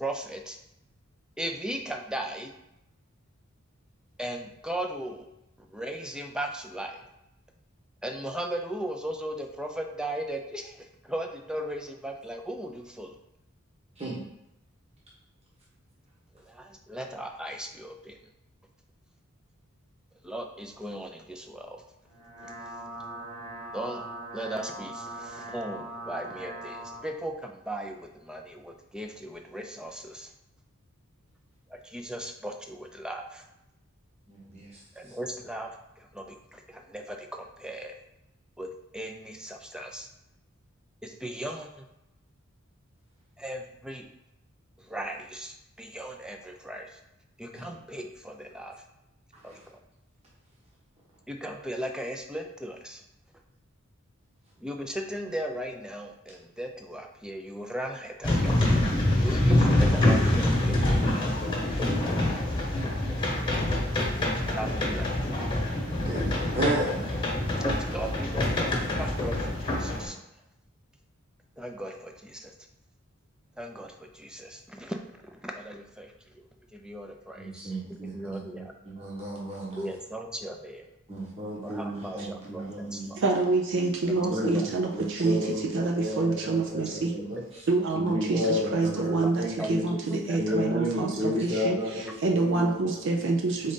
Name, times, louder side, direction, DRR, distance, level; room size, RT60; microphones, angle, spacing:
voice 1, 0.0-0.6 1.4-2.5 4.2-5.3 5.6-7.0 8.0-13.2 16.3-18.2 20.2-21.8 22.4-22.5 23.7-24.0 24.3-30.3 31.7-33.4 34.9-38.0 38.6-40.1 41.0-41.9 43.4-44.1 44.8-47.0 47.4-48.8 49.4-49.8 51.3-53.0 54.6-58.8 59.2-61.3 64.5-65.1 67.6-70.2 71.6-72.5 73.6-75.0 75.3-76.4 76.7-78.7 79.8-80.9 81.6-83.2 84.1-84.7 87.4-87.5 89.2-90.8, right 1 dB, 5° right, 3 dB, 0.4 m, -37 dB
sound 1, 22.1-27.0, right 1 dB, 80° right, 1.1 m, -40 dB
voice 2, 34.3-34.7 47.5-47.7 49.4-49.5 66.0-67.1 77.4-78.4 78.8-79.9 81.1-83.2 84.1-84.6 84.9-87.4 87.9-89.9 90.4-93.3 93.6-93.7, equal, 30° right, -6 dB, 1.1 m, -32 dB
sound 2, 58.2-70.1, left 1 dB, 25° left, 1.1 m, -25 dB
voice 3, 83.2-87.1 87.7-93.7, right 3 dB, 60° right, 1 dB, 0.5 m, -27 dB
3.8 x 3.7 x 3.7 m, 0.87 s
head